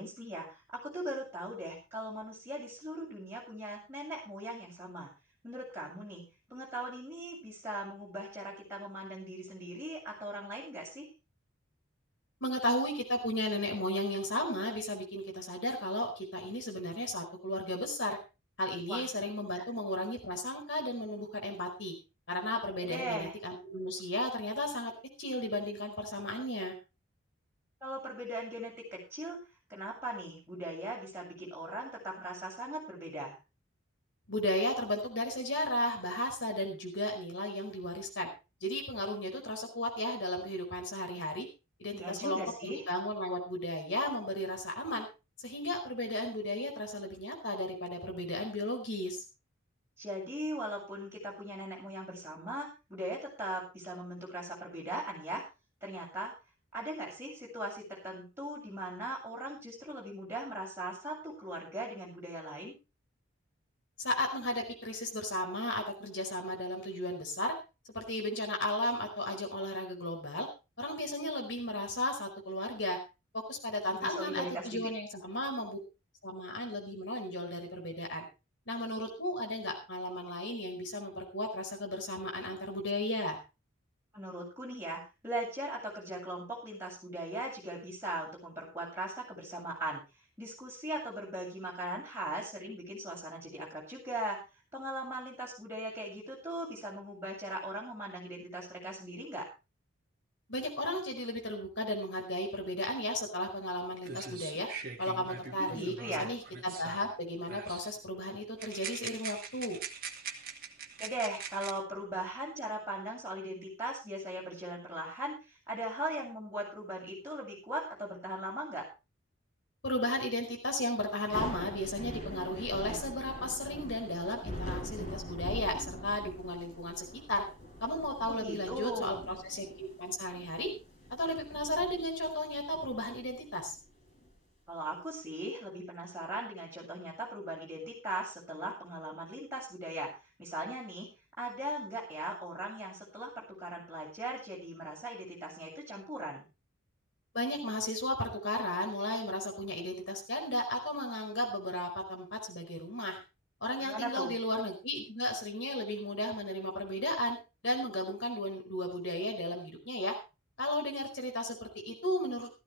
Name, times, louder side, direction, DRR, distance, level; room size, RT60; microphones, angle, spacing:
voice 1, 0.0-5.1 5.4-11.1 18.9-19.0 19.6-19.7 22.8-23.3 27.8-29.4 29.7-33.4 41.9-42.8 50.0-55.4 55.8-56.3 56.7-62.8 73.9-74.8 84.1-90.0 90.4-94.4 94.7-99.5 105.5-106.3 111.0-118.9 128.3-129.2 134.7-140.1 140.4-146.4 153.8-154.3, right 1 dB, 10° right, -2 dB, 7.6 m, -39 dB
voice 2, 12.4-18.2 18.6-21.9 22.3-24.9 25.2-26.7 34.3-38.3 38.6-41.5 41.8-45.1 45.4-49.2 64.0-67.5 67.9-70.5 70.8-73.0 73.3-75.8 76.2-78.3 78.7-83.4 100.5-104.7 105.0-109.8 119.8-127.4 127.8-130.7 131.1-133.7 147.3-153.2 153.6-157.4 157.6-160.2 160.6-162.5, left 1 dB, 65° left, 4 dB, 4.8 m, -34 dB
sound 1, 103.7-103.8 104.0-107.2 107.5-107.9 108.6-111.7, right 6 dB, 45° right, 2.1 m, -43 dB
Thunder / Rain, 121.1-134.3, equal, 40° left, 6.9 m, -44 dB
16.0 x 15.0 x 3.4 m, 0.30 s
head